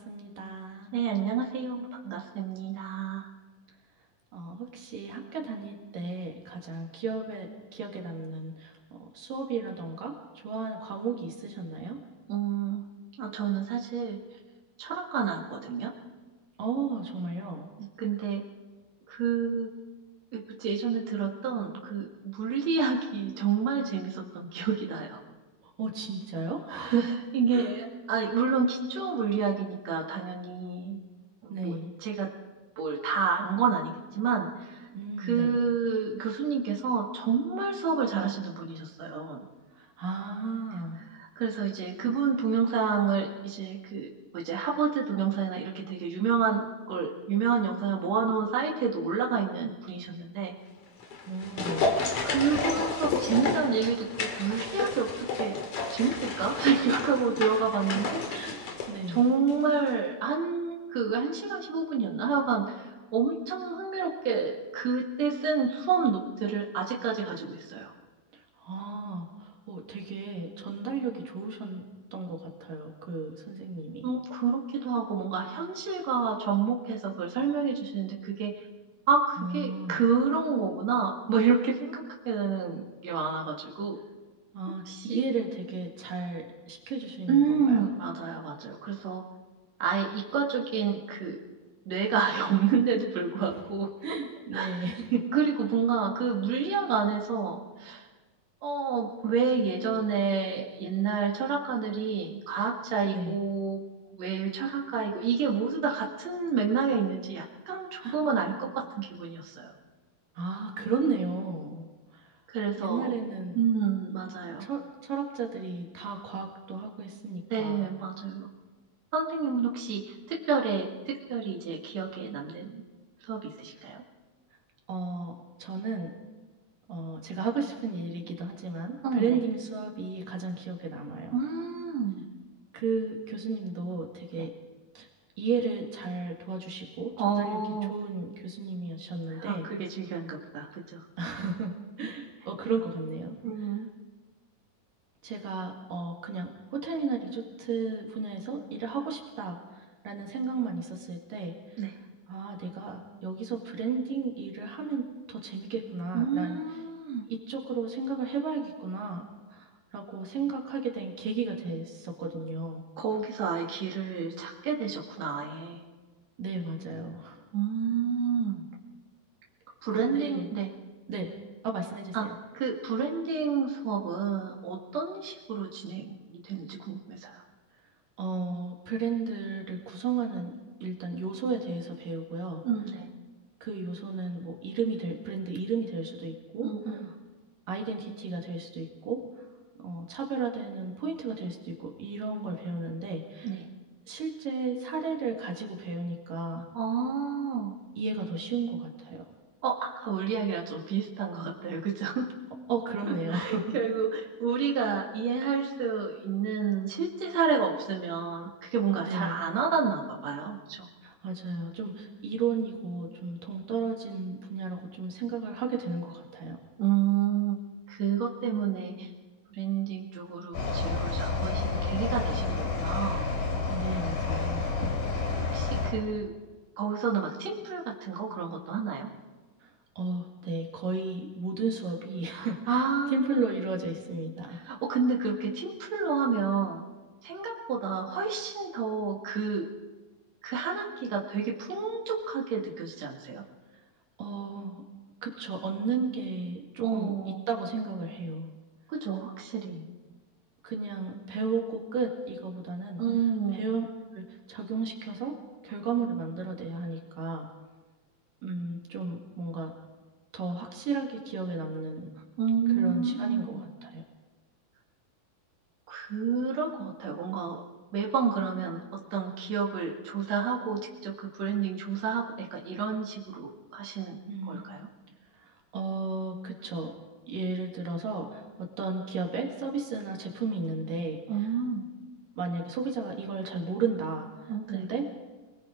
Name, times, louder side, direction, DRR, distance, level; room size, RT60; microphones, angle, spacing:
voice 1, 0.0-0.9 4.3-12.0 16.6-17.7 25.8-27.2 27.5-27.7 31.5-31.9 34.9-35.6 39.8-41.0 51.3-52.0 58.3-58.6 58.9-59.2 68.3-71.8 72.1-74.1 79.4-80.0 84.5-87.9 94.0-95.3 103.0-103.4 108.0-108.2 110.4-111.9 112.1-112.3 112.8-113.6 114.6-117.9 124.9-125.3 125.6-126.1 126.9-131.3 132.7-134.5 135.0-135.1 135.4-137.6 137.9-139.7 141.2-143.4 145.2-151.9 152.3-156.6 157.5-162.8 166.4-167.4 170.0-170.5 171.1-171.3 171.6-172.4 178.2-180.5 180.8-182.6 183.6-186.7 187.7-189.2 189.8-193.5 194.1-196.7 198.0-199.3 202.7-203.8 209.0-209.4 211.0-216.6 223.7-224.9 225.3-225.4 229.6-229.7 230.0-234.6 244.2-244.8 245.2-247.1 247.5-248.5 250.6-253.0 253.5-253.9 254.1-255.4 255.6-257.5 258.4-259.7 260.3-262.1 262.8-264.0 274.3-274.6 275.4-276.9 277.3-281.5 282.4-285.1, right 4 dB, 70° right, 2 dB, 3.7 m, -34 dB
voice 2, 0.9-3.3 12.3-12.9 13.2-14.2 14.8-15.9 17.8-18.4 19.1-19.7 20.3-25.2 26.7-27.0 27.3-31.0 31.4-31.7 32.0-32.3 32.8-34.9 35.2-39.4 41.2-50.5 52.2-55.6 55.9-58.2 59.1-67.9 74.0-78.5 79.1-84.0 84.9-85.3 87.3-89.2 89.8-91.4 91.9-93.9 94.5-94.9 95.3-98.1 98.6-103.8 104.1-109.7 112.5-113.1 113.6-114.7 117.5-118.5 119.1-122.8 123.3-124.0 129.0-129.4 131.3-132.2 134.4-134.5 137.2-137.9 139.3-141.0 142.0-142.1 143.4-143.9 151.8-151.9 156.1-157.3 163.0-165.8 167.2-168.7 169.8-170.7 172.1-172.3 172.5-177.4 182.6-183.1 186.6-187.1 193.4-193.6 196.7-197.7 199.6-202.3 203.1-210.9 216.8-217.6 217.9-219.1 219.5-223.3 225.5-226.3 226.8-229.1 232.3-233.4 234.5-236.8 237.2-239.7 240.4-243.4 246.8-247.5 248.9-249.8 253.0-253.7 262.4-263.6 265.9-267.6 267.9-274.2 274.5-274.9 281.3-281.9 284.5-284.8, right 6 dB, 55° right, -1 dB, 2.9 m, -29 dB
sound 1, 51.0-59.6 59.9-60.0, left 4 dB, 55° left, 3.2 m, -31 dB
sound 2, 220.5-225.9, left 4 dB, 80° left, 5.3 m, -29 dB
26.5 x 20.5 x 5.1 m, 1.3 s
omnidirectional pair, 4.1 m